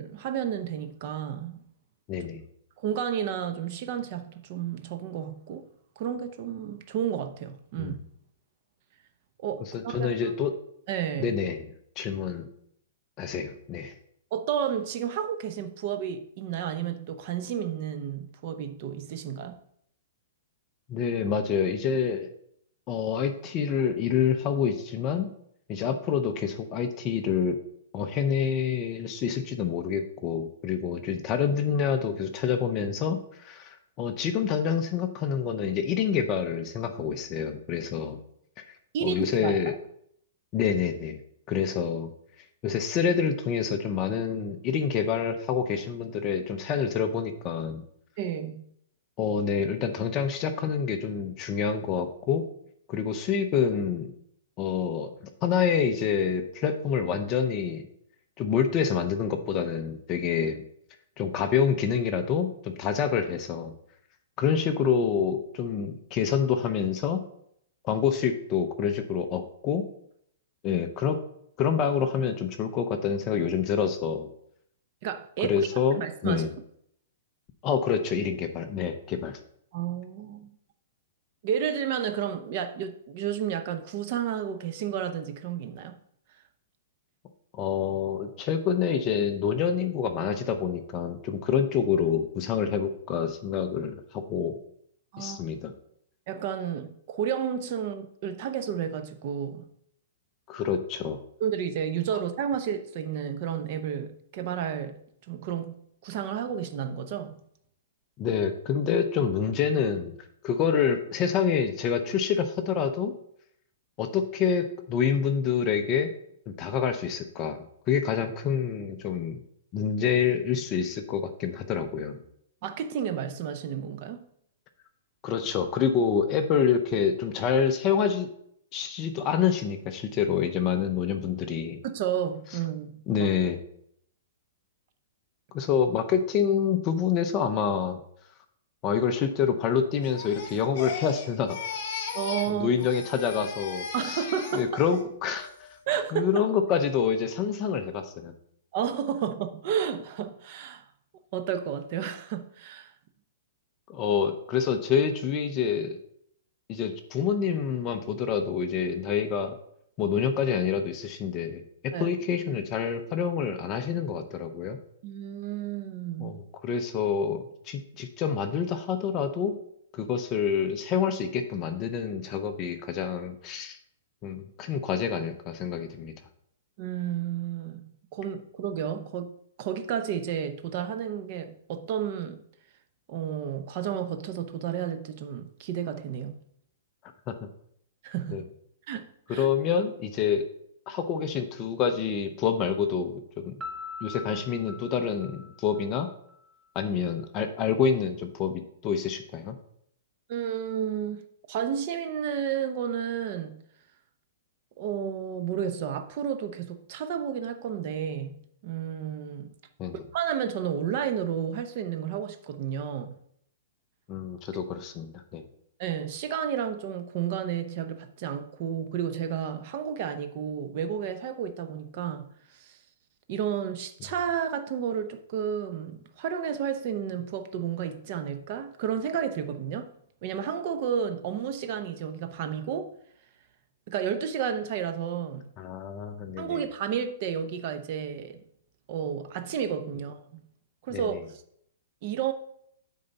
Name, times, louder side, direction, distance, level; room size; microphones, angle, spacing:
voice 1, 0.0-1.6 2.8-5.7 6.0-8.0 9.4-10.2 10.9-11.4 14.3-19.6 38.9-39.7 48.2-48.7 75.0-75.6 75.9-76.5 79.7-80.5 81.4-86.0 95.1-95.4 96.3-99.7 101.4-105.0 105.3-105.7 106.0-107.4 122.6-124.3 131.8-133.3 142.1-142.8 143.9-144.8 145.9-146.5 148.7-150.8 151.3-152.9 161.9-162.1 165.0-166.4 176.8-182.4 183.1-186.4 188.0-188.5 188.9-189.5 200.3-201.2 201.5-203.6 204.8-209.5 210.1-213.2 215.8-222.3 222.7-222.8 223.3-229.9 230.2-232.9 233.9-235.5 236.4-238.4 238.9-240.4 240.8-241.2 242.0-242.3, right 9 dB, 40° right, 0.8 m, -31 dB
voice 2, 2.1-2.4 7.8-8.0 9.6-10.5 11.2-11.7 12.0-12.5 13.2-13.9 20.9-22.3 22.9-25.3 25.7-27.6 27.9-38.2 38.6-38.7 39.0-39.7 40.5-41.2 41.5-42.1 42.6-47.8 49.2-52.5 52.9-54.1 54.6-55.1 55.4-57.9 58.4-60.6 61.2-63.7 64.4-67.2 67.8-69.8 70.6-71.2 71.6-74.3 75.4-76.5 77.6-79.4 87.5-94.6 95.2-95.7 100.5-101.2 108.2-110.1 110.4-113.1 114.0-116.1 116.5-119.4 119.7-122.2 125.2-128.3 128.7-131.8 133.1-133.6 135.5-138.0 138.8-141.6 142.5-144.2 144.5-145.7 146.1-148.3 153.9-156.0 156.7-159.5 160.0-164.8 166.2-169.5 169.9-173.8 174.2-176.1 187.3-187.5 188.3-188.4 189.3-190.4 190.9-193.6 194.0-196.1 196.7-199.6 209.8-210.0 214.1-215.4 235.6-236.6 240.9-241.2, left 7 dB, 25° left, 0.7 m, -27 dB
Crying sobbing, 140.0-142.5 142.8-145.0 145.4-145.8, left 6 dB, 45° left, 1.3 m, -37 dB
Piano, 193.6-196.4, left 4 dB, 10° right, 0.6 m, -42 dB
9.2 x 3.9 x 5.4 m
hypercardioid pair, 160°, 0 cm